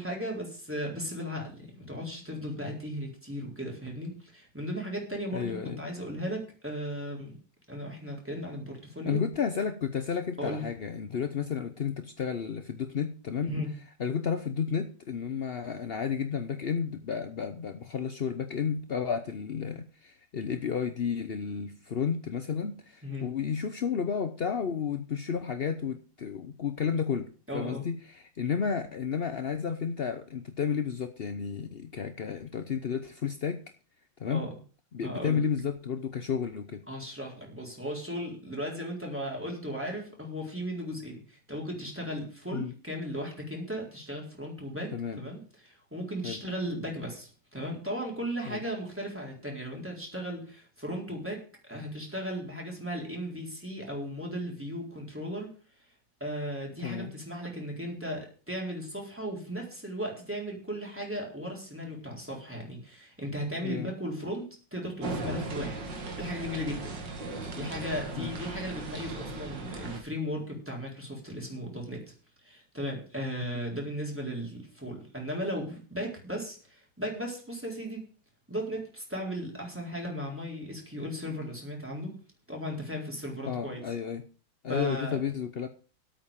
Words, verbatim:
حاجة بس بس بالعقل يعني ما تقعدش تفضل بقى تهري كتير وكده فاهمني. من ضمن حاجات تانية برضو ايوه كنت ايوه. عايز اقولها لك، آم، انا احنا اتكلمنا عن انا البورتفوليو. كنت هسألك كنت هسألك انت على قول. حاجة. انت دلوقتي مثلا قلت لي انت بتشتغل في الدوت نت، تمام؟ مهم. انا اللي كنت اعرفه في الدوت نت ان هم انا عادي جدا باك اند، ب- ب- ب- بخلص شغل باك اند، ببعت الاي بي اي دي للفرونت مثلا، مهم. ويشوف شغله بقى وبتاع، وتبش له حاجات وت... والكلام ده كله، اه فاهم اه. قصدي؟ انما انما انا عايز اعرف انت انت بتعمل ايه بالظبط يعني. ك... ك... انت قلت لي انت دلوقتي فول ستاك، تمام؟ اه ب- بتعمل هقول ايه لك، بالظبط برضو كشغل وكده؟ هشرح لك. بص، هو الشغل دلوقتي زي ما انت ما قلت وعارف هو في منه جزئين. انت ممكن تشتغل فول مم. كامل لوحدك، انت تشتغل فرونت وباك تمام. تمام، وممكن حلو. تشتغل باك بس تمام. طبعا كل حلو. حاجه مختلفه عن التانية. لو انت هتشتغل فرونت وباك هتشتغل بحاجه اسمها الام في سي او موديل فيو كنترولر. دي حاجه تمام. بتسمح لك انك انت تعمل الصفحه وفي نفس الوقت تعمل كل حاجه ورا السيناريو بتاع الصفحه يعني. انت هتعمل مم. الباك والفرونت تقدر تقول في ملف واحد. دي حاجه جميله جدا. دي حاجه دي دي حاجه اللي بتميز اصلا الفريم ورك بتاع مايكروسوفت اللي اسمه دوت نت. تمام. آه ده بالنسبه للفول. انما لو باك بس، باك بس بص يا سيدي، دوت نت بتستعمل احسن حاجه مع ماي اس كيو ال سيرفر لو سمعت عنه. طبعا انت فاهم في السيرفرات اه كويس. ايوه ايوه. ف ايوه، وداتا بيز وكلام.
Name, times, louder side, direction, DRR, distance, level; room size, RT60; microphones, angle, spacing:
voice 1, 0.0-7.4 7.7-9.2 10.4-10.6 13.4-13.7 23.0-23.3 27.5-27.8 34.3-34.6 35.0-35.4 36.9-51.4 51.7-55.5 56.2-65.8 66.1-67.0 67.5-72.1 72.4-78.0 78.5-82.2 82.5-83.8 84.7-85.2, equal, 5° right, -1 dB, 4.1 m, -36 dB
voice 2, 5.3-5.8 9.1-13.5 14.0-27.3 27.5-33.6 34.2-34.4 34.9-36.8 42.5-42.7 44.9-45.2 46.2-46.4 48.5-48.6 56.8-57.1 63.6-63.9 68.2-68.3 83.5-84.2 84.6-85.7, left 7 dB, 55° left, 8 dB, 0.6 m, -32 dB
sound 1, 65.0-70.0, right 3 dB, 65° right, 2.7 m, -37 dB
8.7 x 7.7 x 9.0 m, 0.38 s
omnidirectional pair, 2.1 m